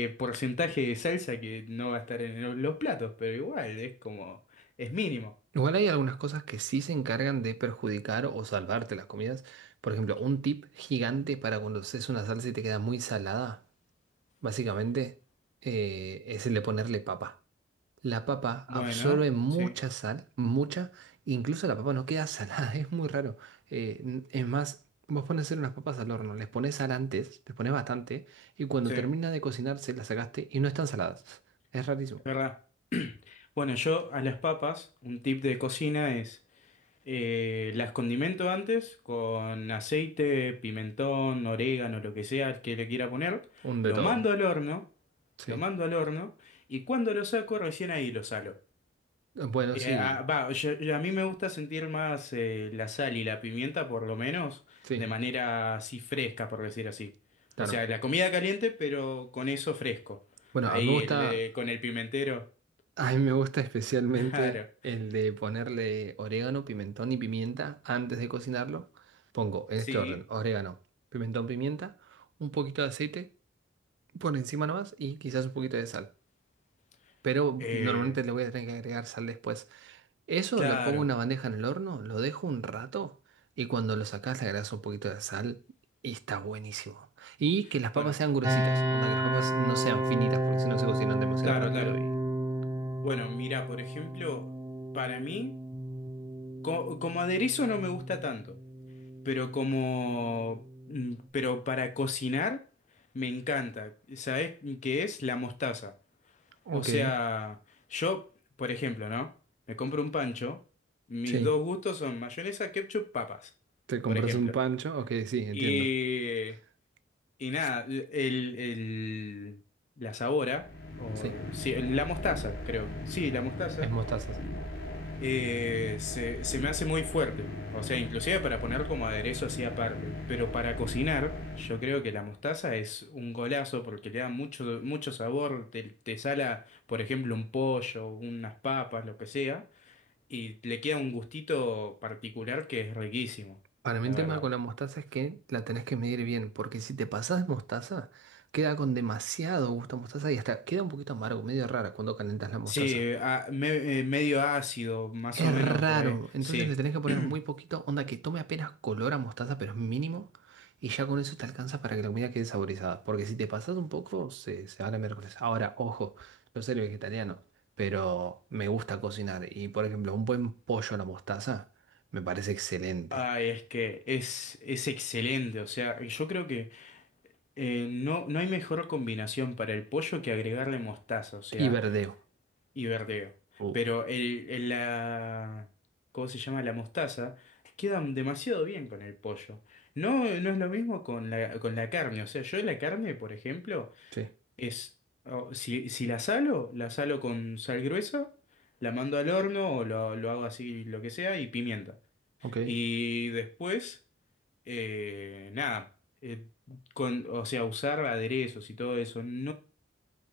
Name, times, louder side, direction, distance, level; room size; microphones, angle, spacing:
voice 1, 0.0-4.4 4.8-5.3 18.7-19.2 19.6-19.7 28.9-29.0 32.3-32.6 32.9-36.4 37.1-44.8 45.5-48.5 49.7-57.1 57.6-60.2 60.7-62.4 64.1-64.6 69.9-70.2 77.6-78.1 80.6-81.0 88.0-88.1 91.4-91.9 93.0-94.5 94.9-95.5 96.6-98.6 99.2-100.6 100.9-102.6 103.1-105.9 106.7-107.6 107.9-108.3 108.6-109.3 109.7-110.6 111.1-113.5 114.1-114.5 115.5-116.6 117.4-119.6 120.0-120.7 121.0-123.9 125.2-139.9 140.3-143.6 144.1-144.4 152.7-156.1 156.4-156.7 157.1-157.3 173.1-177.0 177.6-181.7 182.8-183.3 183.7-185.7 186.1-194.2 194.6-194.9 195.3-198.3 198.8-201.9 202.7-204.0 204.7-205.9 206.2-209.5, left 3 dB, 40° left, 0.5 m, -32 dB
voice 2, 5.5-13.6 14.4-15.1 15.6-17.4 18.0-24.8 25.1-31.4 31.7-32.2 43.6-44.2 45.4-45.6 49.4-50.2 54.9-55.1 57.6-57.8 60.5-61.4 63.0-64.6 64.8-68.9 69.3-70.8 71.1-73.3 74.1-76.1 77.2-80.0 80.3-83.1 83.6-85.6 86.0-92.1 106.7-107.1 111.3-111.5 113.9-115.9 121.2-121.4 123.8-124.4 143.8-153.0 155.3-157.4 157.7-167.4 167.8-171.6 172.1-173.2 181.6-182.1 183.6-183.8 194.1-194.3 202.4-202.7, right 6 dB, 70° right, 0.3 m, -32 dB
sound 1, 88.4-101.3, right 1 dB, 20° right, 0.6 m, -32 dB
sound 2, 120.5-132.3, left 1 dB, 55° left, 1.0 m, -38 dB
4.7 x 2.5 x 4.6 m
head